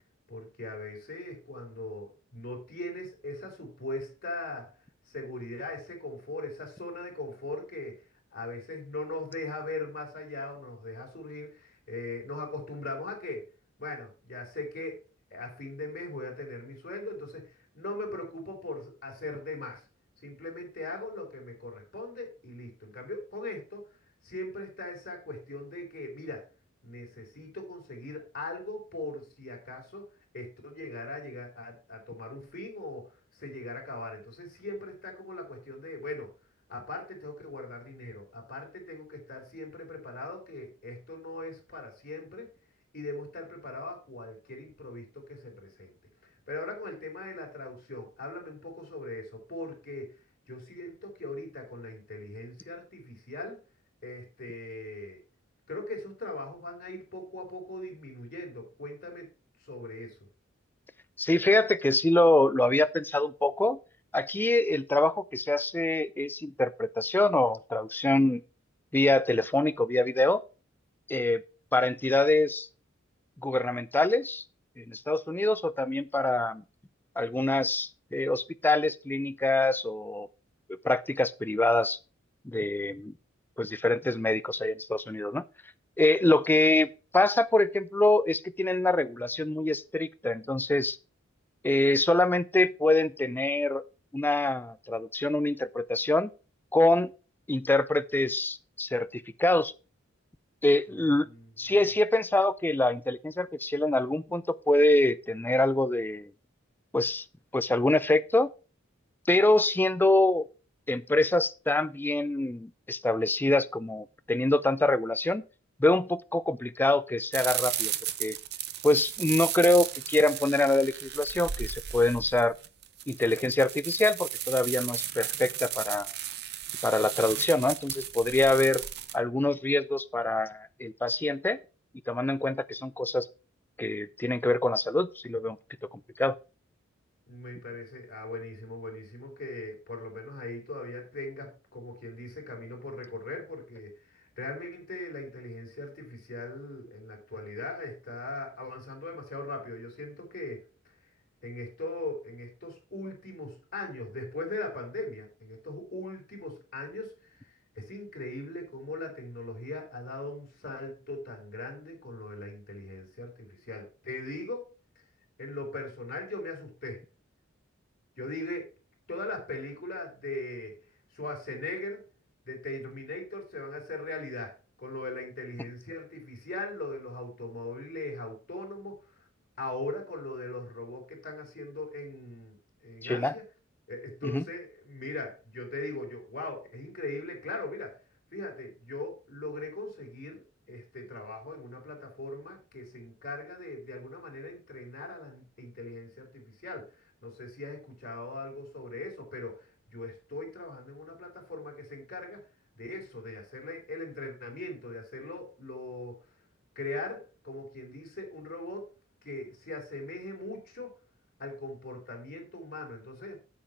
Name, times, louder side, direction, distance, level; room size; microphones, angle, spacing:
voice 1, 0.3-4.7 5.1-8.0 8.3-13.4 13.8-15.0 15.3-19.8 20.2-23.8 24.2-26.4 26.8-30.0 30.3-36.3 36.7-42.5 42.9-45.9 46.2-50.1 50.5-53.6 54.0-55.2 55.7-59.3 59.6-60.2 100.9-101.8 137.3-150.6 151.4-164.7 165.4-167.0 168.2-168.7 169.1-170.8 171.1-172.0 172.4-174.5 174.8-179.3 179.6-183.4 183.9-187.9 188.3-202.4 202.8-206.2 206.8-208.8 209.2-210.9 211.4-213.4, left 2 dB, 50° left, 3.9 m, -40 dB
voice 2, 61.2-63.8 64.1-68.4 68.9-70.4 71.1-71.4 71.7-72.7 73.4-74.4 74.8-76.6 77.2-80.3 80.8-82.0 82.4-83.1 83.6-85.4 86.0-91.0 91.6-93.8 94.1-96.3 96.7-97.1 97.5-99.7 100.6-101.3 101.6-106.3 106.9-107.2 107.5-108.5 109.3-110.5 110.9-115.5 115.8-117.9 118.2-118.4 118.8-122.5 123.1-126.1 126.8-128.8 129.1-131.6 132.1-133.3 133.8-135.6 135.9-136.4 183.0-183.3 184.2-184.4, left 2 dB, 10° left, 0.4 m, -25 dB
Basket Creak, 117.3-129.2, right 11 dB, 55° right, 0.7 m, -35 dB
8.8 x 7.5 x 4.4 m
head